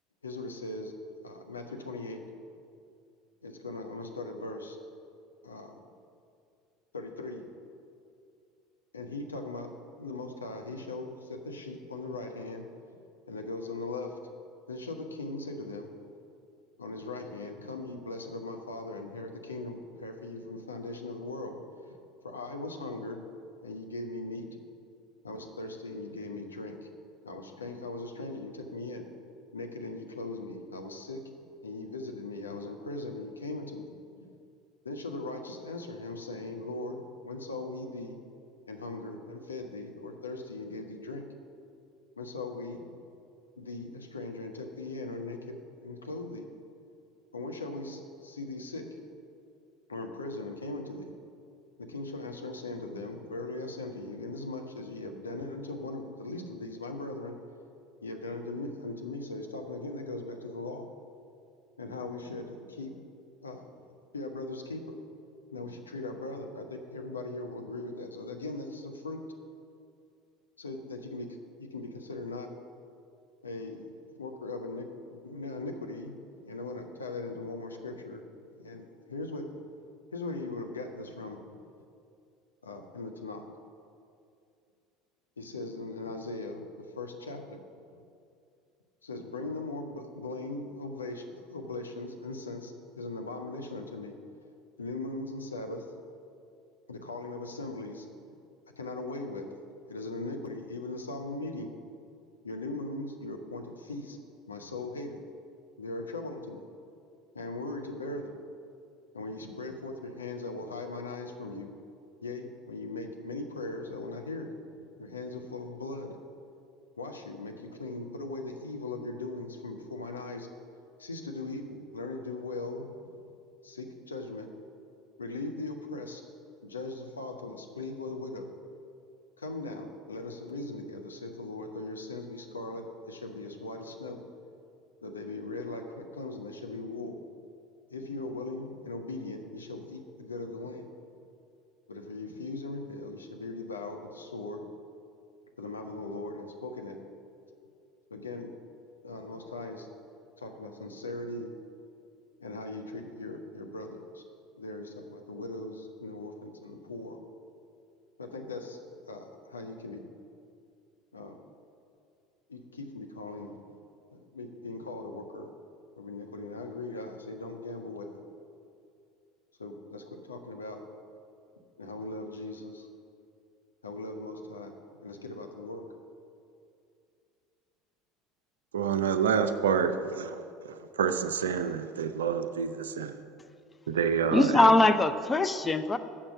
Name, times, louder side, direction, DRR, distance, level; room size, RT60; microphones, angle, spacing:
voice 1, 0.2-0.9 1.2-2.2 3.4-4.8 5.4-5.7 6.9-7.4 8.9-12.7 13.3-14.2 14.7-15.9 16.8-21.6 21.8-21.9 22.2-23.2 23.6-24.5 25.2-26.8 27.2-29.1 29.5-31.2 31.6-34.2 34.8-38.2 38.7-41.3 42.2-42.9 43.6-46.5 47.3-48.9 49.9-51.1 51.8-57.4 58.0-60.9 61.8-62.9 63.4-63.7 64.1-65.0 65.5-69.3 70.6-72.5 73.4-73.9 74.2-76.1 76.4-78.2 78.6-79.5 80.1-81.4 82.6-83.5 85.4-87.6 87.9-88.0 89.0-94.2 94.8-95.9 96.9-98.1 98.8-99.5 99.9-101.7 102.4-104.2 104.5-105.2 105.8-106.6 107.3-108.3 109.1-111.7 112.2-114.5 115.0-116.2 117.0-120.5 121.0-123.2 123.6-124.5 125.2-126.2 126.6-128.5 129.4-134.2 135.0-137.2 137.9-140.9 141.9-144.6 145.6-147.0 148.1-148.5 149.0-149.9 150.4-151.5 152.4-154.2 154.6-157.2 158.2-158.8 159.1-160.0 161.1-161.4 162.5-163.5 164.1-165.5 166.0-168.2 169.6-170.8 171.8-172.9 173.8-174.7 175.0-175.8, left 2 dB, 85° left, 4 dB, 0.7 m, -39 dB
voice 2, 178.7-180.4 181.0-183.1 183.9-184.5, right 7 dB, 75° right, 9 dB, 0.4 m, -28 dB
voice 3, 184.3-186.0, left 2 dB, 20° left, 11 dB, 0.5 m, -22 dB
7.3 x 6.5 x 7.1 m, 2.5 s
figure-of-eight pair, 70°, 0 cm